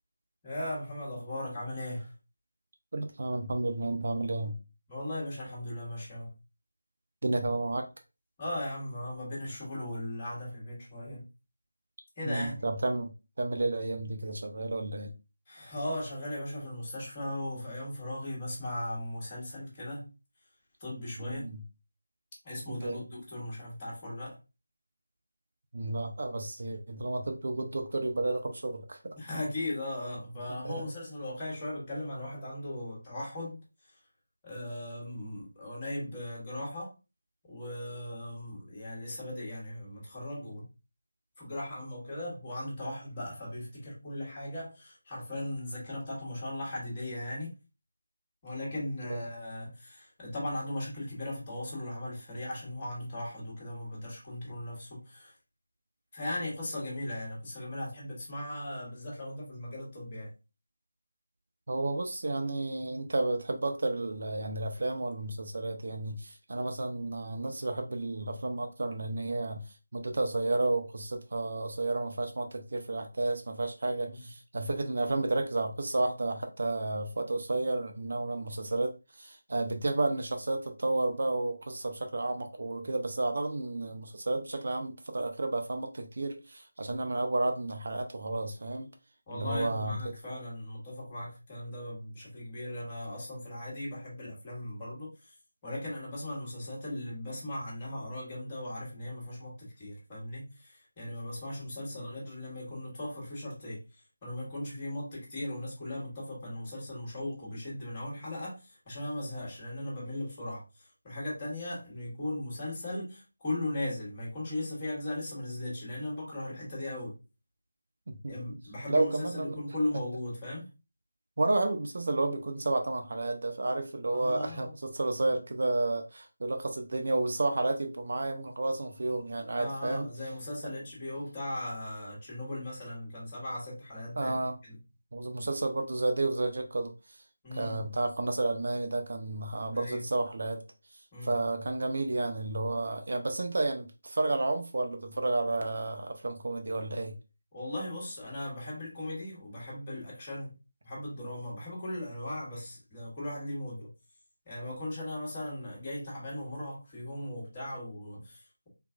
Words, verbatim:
يا محمد، اخبارك عامل ايه؟ كله تمام الحمد لله. انت عامل ايه؟ والله يا باشا الحمد لله ماشي اهو. الدنيا تمام معاك؟ اه يا عم، آه، ما بين الشغل والقعده في البيت شويه كده مم، انت يعني. بتعمل بتعمل ايه الايام دي كده، شغال ولا ايه؟ اه شغال يا باشا في المستشفى، وفي ايام فراغي بسمع مسلسل كده طبي شويه، مم، اسمه ذا جود ايه؟ دكتور، مش عارف تعرفه ولا لا. لا بس طالما طب وجود دكتور يبقى ليه علاقة بشغلك. اكيد اه آه. فهو مسلسل واقعي شويه، بيتكلم عن واحد عنده توحد، آم، هو نايب جراحه، و يعني لسه بادئ يعني متخرج في جراحة عامة وكده، وعنده توحد بقى فبيفتكر كل حاجة. حرفيا الذاكرة بتاعته ما شاء الله حديدية يعني. ولكن آه، طبعا عنده مشاكل كبيرة في التواصل والعمل الفريق عشان هو عنده توحد وكده، ما بيقدرش كنترول نفسه. فيعني قصة جميلة، يعني قصة جميلة هتحب تسمعها بالذات لو انت في المجال الطبي يعني. هو بص يعني، انت بتحب اكتر ال- يعني الافلام ولا المسلسلات يعني؟ انا مثلا عن نفسي بحب الافلام اكتر لان هي مدتها قصيره وقصتها قصيره، ما فيهاش مط كتير في الاحداث، ما فيهاش حاجه. مم. فكره ان الافلام بتركز على قصه واحده حتى في وقت قصير، انما المسلسلات آه، بتتيح بقى ان الشخصيات تتطور بقى وقصه بشكل اعمق وكده. بس اعتقد ان المسلسلات بشكل عام في الفتره الاخيره بقى فيها مط كتير عشان نعمل اكبر عدد من الحلقات وخلاص، فاهم؟ اللي والله أنا هو معاك فعلا، متفق معاك في الكلام ده بشكل كبير. أنا أصلا في العادي بحب الأفلام برضو، ولكن أنا بسمع المسلسلات اللي بسمع عنها آراء جامدة وعارف إن هي ما فيهاش مط كتير، فاهمني؟ يعني ما بسمعش مسلسل غير لما يكون متوفر فيه شرطين، ولما يكونش فيه مط كتير والناس كلها متفقة إنه مسلسل مشوق وبيشد من أول حلقة، عشان أنا مزهقش، لأن أنا بمل بسرعة. والحاجة التانية إنه يكون مسلسل كله نازل، ما يكونش لسه فيه أجزاء لسه ما نزلتش، لأن أنا بكره الحتة دي أوي. يعني بحب لو المسلسل كمان يكون كله موجود، فاهم؟ وانا بحب المسلسل اللي هو بيكون سبع تمن حلقات ده، عارف اللي هو اه مسلسل قصير كده يلخص الدنيا، والسبع حلقات يبقوا معايا ممكن اخلصهم في يوم يعني، عادي اه فاهم. زي مسلسل اتش بي او بتاع تشيرنوبل مثلا، كان سبع ست حلقات باين آه كده. مسلسل برضه زي دي وزي جيكل، كان امم. بتاع القناص الألماني ده، كان آه، برضه ست ايوه. سبع حلقات. امم. فكان جميل يعني اللي هو يعني. بس انت يعني بتتفرج على عنف ولا بتتفرج على افلام كوميدي ولا ايه؟ والله بص، انا بحب الكوميدي وبحب الاكشن، بحب الدراما، بحب كل الانواع، بس لو كل واحد ليه موده. يعني ما اكونش انا مثلا جاي تعبان ومرهق في يوم وبتاع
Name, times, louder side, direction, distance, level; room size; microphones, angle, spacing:
voice 1, 0.4-2.1 4.9-6.3 8.4-11.2 12.2-12.6 15.5-20.1 20.8-21.5 22.4-24.4 29.1-33.6 34.4-36.9 37.4-40.6 41.4-47.5 48.4-55.3 56.1-60.3 73.9-74.2 89.3-95.3 95.6-103.8 104.2-117.2 118.3-120.6 124.1-124.7 129.5-134.4 134.6-134.8 137.4-137.8 139.7-140.0 141.1-141.4 147.5-150.5 150.8-153.9 154.4-158.7, left 1 dB, 20° left, 1.5 m, -38 dB
voice 2, 2.9-4.6 7.2-7.8 12.2-13.1 13.4-15.1 21.2-21.6 22.7-23.0 25.7-29.0 30.6-30.7 49.1-49.3 61.7-69.6 69.9-88.9 89.3-90.0 118.1-118.4 118.9-119.6 121.4-130.1 134.2-134.6 135.1-136.9 137.5-140.6 141.2-147.1, right 2 dB, 50° right, 0.5 m, -31 dB
3.4 x 3.1 x 2.3 m
figure-of-eight pair, 165°, 0 cm